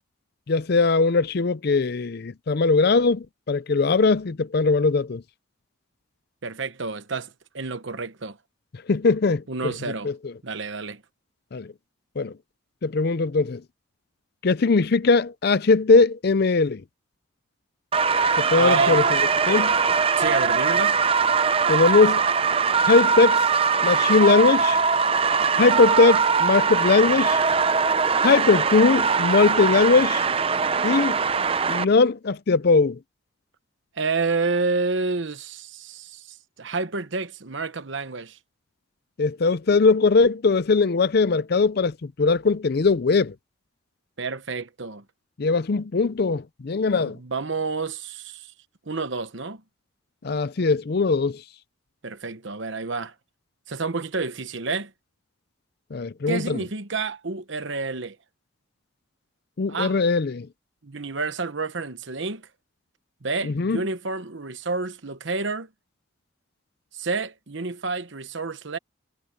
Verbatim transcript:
ya sea un archivo que está malogrado para que lo abras y te puedan robar los datos. Perfecto, estás en lo correcto. uno cero. Dale, dale. Vale. Bueno, te pregunto entonces, ¿qué significa H T M L? ¿Se puede ver sobre el Sí, a ver, dímelo. Tenemos Hypertext Machine Language, Hypertext Markup Language, Hypertool Multi-Language y None of the above. Es Hypertext Markup Language. Está usted en lo correcto, es el lenguaje marcado para estructurar contenido web. Perfecto. Llevas un punto, bien ganado. Vamos uno dos, ¿no? Así es, uno dos. Perfecto, a ver, ahí va. Se está un poquito difícil, ¿eh? A ver, ¿qué significa U R L? U R L. A, Universal Reference Link. B, uh-huh. Uniform Resource Locator. C, Unified Resource Link.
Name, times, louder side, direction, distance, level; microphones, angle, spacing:
voice 1, 0.5-5.2 8.9-9.7 10.0-10.3 11.5-11.7 12.2-12.3 12.8-13.6 14.4-16.8 18.4-19.8 21.7-22.2 22.9-23.4 23.8-24.8 25.6-27.4 28.2-30.2 30.8-31.2 31.7-33.0 39.2-43.3 45.4-47.2 50.2-51.4 55.9-56.6 59.6-60.5 63.4-63.8, left 4 dB, 50° left, 0.5 m, -20 dB
voice 2, 6.4-8.4 9.5-10.1 10.4-11.0 18.6-19.2 20.2-21.0 34.0-38.4 44.2-45.0 47.0-48.5 48.9-49.6 52.0-53.1 53.7-54.9 56.3-58.2 59.7-59.9 60.8-62.5 63.2-65.7 66.9-68.8, right 4 dB, 65° right, 1.1 m, -29 dB
sound 1, 17.9-31.8, right 5 dB, 25° right, 0.6 m, -21 dB
head